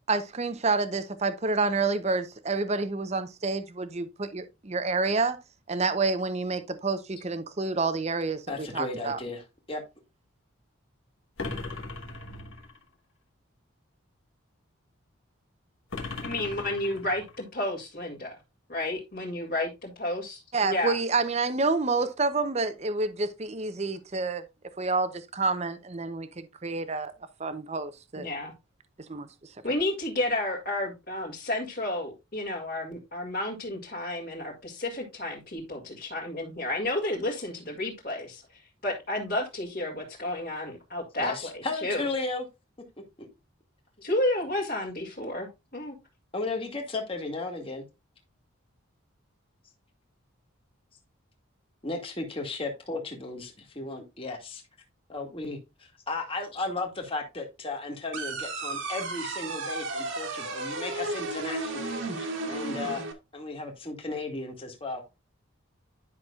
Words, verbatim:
I screenshotted this. If I put it on early birds, everybody who was on stage, would you put your, your area? And that way, when you make the post, you could include all the areas that we talked about. That's a great idea. Yep. You mean when you write the post, Linda, right? When you write the post? Yeah, yeah. If we, I mean, I know most of them, but it would just be easy to, if we all just comment, and then we could create a, a fun post that yeah. is more specific. We need to get our, our um, central, you know, our, our mountain time and our Pacific time people to chime in here. I know they listen to the replays, but I'd love to hear what's going on out that yes. way, Hello, too. Tulio. Tulio was on before. Hmm. Oh, no, he gets up every now and again. Next week you'll share Portugal's if you want. Yes. Oh, we. I, I I love the fact that uh, Antonio gets on every single day from Portugal. You make us international, and uh, and we have some Canadians as well.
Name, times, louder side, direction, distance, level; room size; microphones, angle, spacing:
voice 1, 0.1-5.4 5.7-9.2 20.5-24.4 24.8-27.1 27.4-28.3 29.1-29.3, right 3 dB, 30° right, 0.7 m, -28 dB
voice 2, 8.5-9.4 9.7-9.8 41.2-42.5 43.2-43.3 46.3-47.8 51.8-54.6 55.1-63.1 63.3-65.0, left 3 dB, 25° left, 1.8 m, -35 dB
sound 1, 11.4-12.8 15.9-17.4, left 3 dB, 70° left, 1.3 m, -38 dB
voice 3, 16.2-18.4 18.7-21.0 28.2-28.5 29.6-38.4 38.8-42.1 44.0-45.5 45.7-45.9, left 1 dB, 45° left, 2.2 m, -31 dB
sound 2, 58.1-63.1, right 2 dB, 65° right, 1.7 m, -33 dB
10.5 x 5.9 x 2.4 m
head